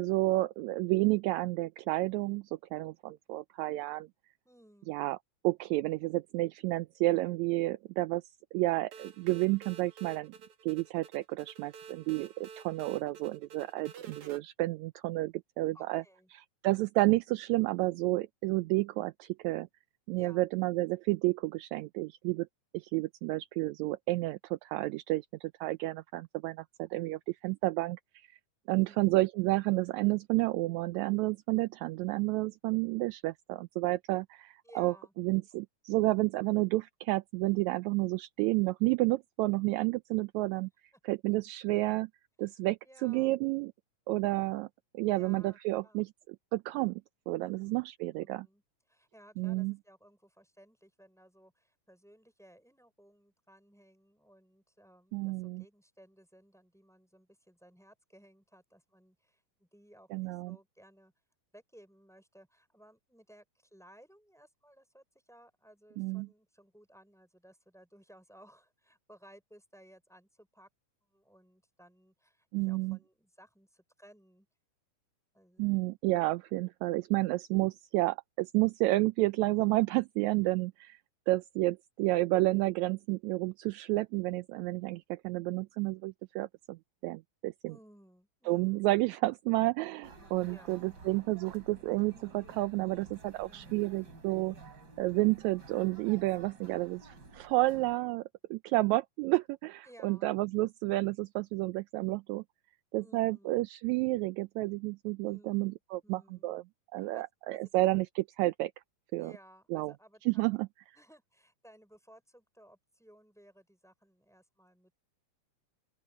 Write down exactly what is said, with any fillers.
So, w weniger an der Kleidung, so Kleidung von vor paar Jahren. Mhm. Ja, okay, wenn ich das jetzt nicht finanziell irgendwie da was, ja, gewinnen kann, sage ich mal, dann gebe ich's halt weg oder schmeiße es in die, äh, Tonne oder so, in diese alt in diese Spendentonne, gibt's ja überall. Okay. Das ist dann nicht so schlimm, aber so so Dekoartikel mir Ja. wird immer sehr, sehr viel Deko geschenkt. Ich liebe ich liebe zum Beispiel so Engel total, die stelle ich mir total gerne vor allem zur Weihnachtszeit irgendwie auf die Fensterbank. Und von Mhm. solchen Sachen das eine ist von der Oma und der andere ist von der Tante und der andere ist von der Schwester und so weiter. Auch Ja. wenn's sogar wenn's einfach nur Duftkerzen sind, die da einfach nur so stehen, noch nie benutzt worden, noch nie angezündet worden, dann fällt mir das schwer, das Ja. wegzugeben oder ja, wenn man Ja, dafür auch ja. nichts bekommt, so, dann ist es noch Mhm, schwieriger. mhm. Ja klar, das Mhm. ist ja auch irgendwo verständlich, wenn da so persönliche Erinnerungen dranhängen und, ähm, das so Mhm. Gegenstände sind, an die man so 'n bisschen sein Herz gehängt hat, dass man die auch nicht Genau. so gerne weggeben möchte. Aber mit der Kleidung erst mal, das hört sich ja also Mhm. schon schon gut an, also dass du da durchaus auch bereit bist, da jetzt anzupacken und dann dich auch von Mhm. Sachen zu trennen. Also Mhm, ja, auf jeden Fall. Ich meine, es muss ja es muss ja irgendwie jetzt langsam mal passieren, denn das jetzt, ja, über Ländergrenzen mit mir rumzuschleppen, wenn ich's wenn ich eigentlich gar keine Benutzung mehr so richtig dafür habe, ist so wäre 'n bisschen Mhm, dumm, mhm. sage ich fast mal. Und, äh, Ja. deswegen versuche ich das irgendwie zu verkaufen, aber das ist halt auch schwierig, so, äh, Vinted und eBay und was nicht alles ist voller Klamotten und Ja. da was loszuwerden, das ist fast wie so 'n Sechser im Lotto. Deshalb, Mhm. äh, schwierig. Jetzt weiß ich nicht so, was ich Mhm, damit überhaupt machen mhm. soll. Also, äh, Also es sei denn, ich gebe es halt weg für Ja, also lau. aber aber deine bevorzugte Option wäre, die Sachen erst mal mit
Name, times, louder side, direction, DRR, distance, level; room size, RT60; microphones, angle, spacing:
voice 1, 0.0-4.1 4.9-5.2 5.4-8.2 8.5-10.3 10.6-16.0 16.3-19.7 20.1-22.5 22.7-28.3 28.7-40.7 41.0-42.1 42.4-43.7 44.1-44.7 44.9-46.1 46.5-47.0 47.3-48.5 49.4-49.7 55.1-55.6 60.1-60.6 66.0-66.3 72.5-73.0 75.6-81.0 81.3-87.7 88.5-94.5 95.0-98.2 98.5-102.4 102.9-106.6 106.9-108.7 109.1-109.3 109.7-109.9 110.2-110.7, right 20 dB, 85° right, 1.6 m, -30 dB
voice 2, 4.4-4.9 15.7-16.3 20.2-20.5 28.7-29.1 34.6-35.1 40.9-41.0 41.7-41.9 42.4-42.6 42.8-43.3 45.1-46.1 47.4-47.8 48.1-48.6 48.9-61.1 61.5-70.7 71.0-74.5 75.3-75.7 87.7-88.9 90.5-90.8 99.9-100.3 103.0-103.6 105.3-106.6 107.0-107.7 109.2-110.6 111.0-114.9, equal, ahead, 5.3 m, -59 dB
sound 1, 8.9-14.4, right 6 dB, 65° right, 3.3 m, -51 dB
sound 2, 90.0-98.0, right 3 dB, 30° right, 3.7 m, -53 dB
open air
omnidirectional pair, 3.7 m